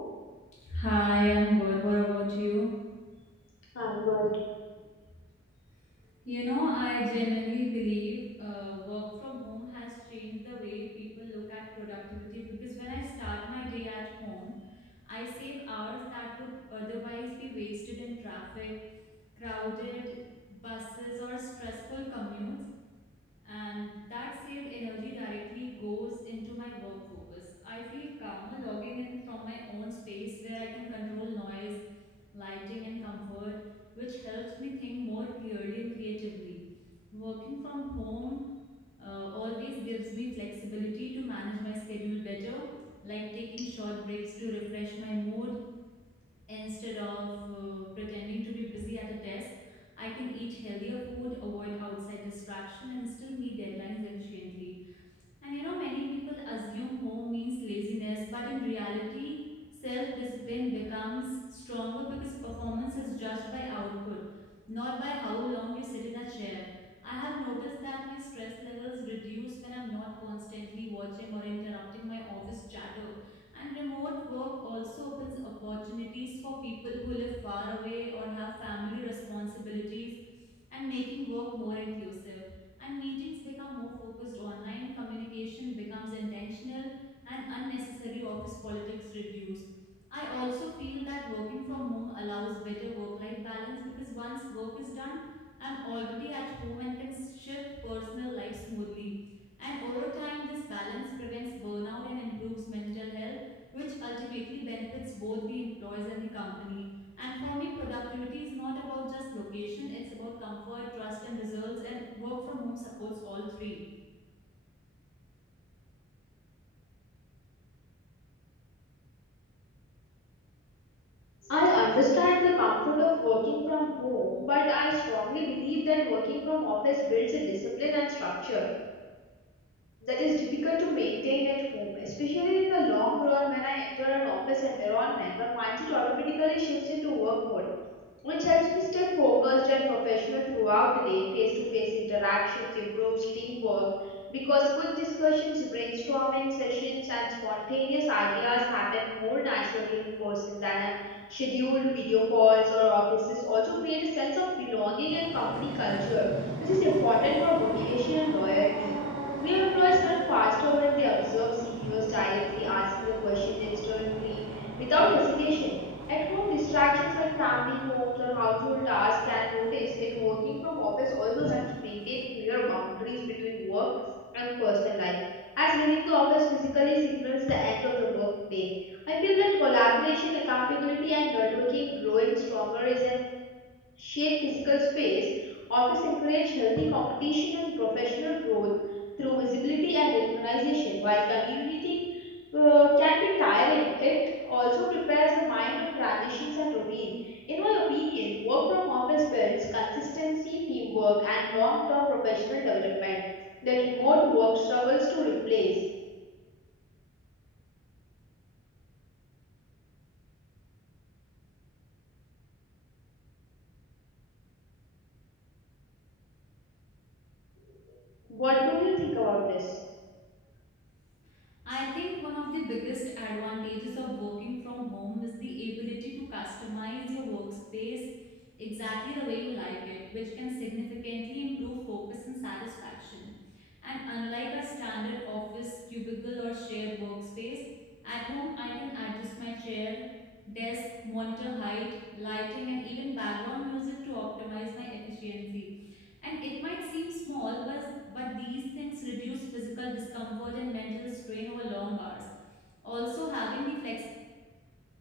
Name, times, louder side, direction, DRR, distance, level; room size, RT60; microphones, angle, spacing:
voice 1, 0.7-2.7 6.2-14.5 15.1-18.7 19.4-20.2 20.5-22.6 23.4-31.7 32.3-33.5 33.9-36.6 37.1-38.4 39.0-42.6 43.0-45.6 46.5-49.4 49.7-54.7 55.4-59.3 59.8-64.2 64.7-66.7 67.0-80.1 80.7-82.4 82.8-86.9 87.2-89.6 90.1-95.2 95.6-99.1 99.6-103.4 103.7-106.8 107.2-113.8 221.6-227.5 227.7-228.0 228.6-233.3 233.6-237.6 238.0-240.0 240.5-241.9 242.1-252.2 252.8-254.0, left 1 dB, 40° left, -6 dB, 1.1 m, -37 dB
voice 2, 3.7-4.3 121.4-128.7 130.0-137.6 138.2-143.9 144.3-151.0 151.3-156.3 156.6-158.9 159.4-165.8 166.1-173.9 174.3-175.1 175.6-178.7 179.1-183.2 184.0-185.3 185.7-188.7 189.2-192.2 192.5-197.1 197.5-203.2 203.6-205.7 218.3-219.7, left 1 dB, 80° left, -4 dB, 0.8 m, -27 dB
sound 1, 155.0-172.2, right 2 dB, 85° right, 0.5 m, -39 dB
3.9 x 3.7 x 3.0 m, 1.4 s
head